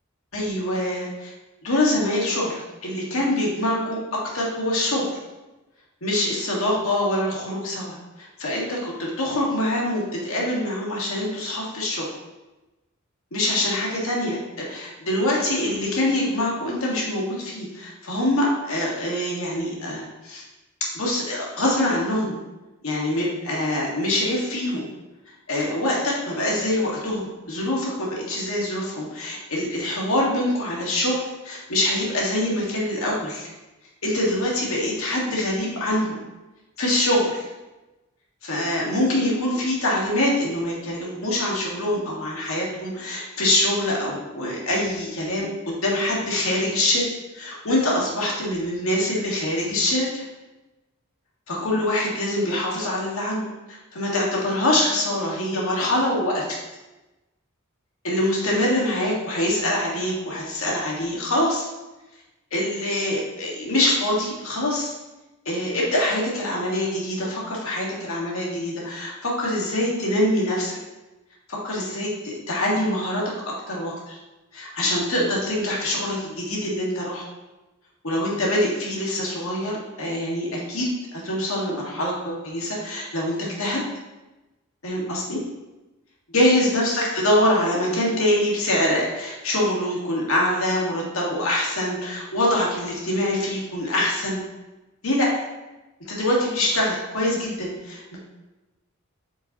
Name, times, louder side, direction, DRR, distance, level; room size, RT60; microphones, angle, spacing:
voice 1, 0.3-1.3 1.6-5.1 6.0-12.1 13.3-20.4 20.9-22.3 22.8-24.9 25.5-33.5 34.0-36.2 36.8-37.4 38.4-47.1 47.3-50.2 51.5-56.4 58.0-61.6 62.5-64.9 65.4-70.8 71.5-73.3 73.7-74.2 74.5-77.2 78.0-83.8 84.8-85.4 86.3-94.4 95.0-95.4 96.0-98.2, left 1 dB, 70° left, -3 dB, 1.8 m, -24 dB
8.8 x 5.4 x 2.9 m, 1.1 s
head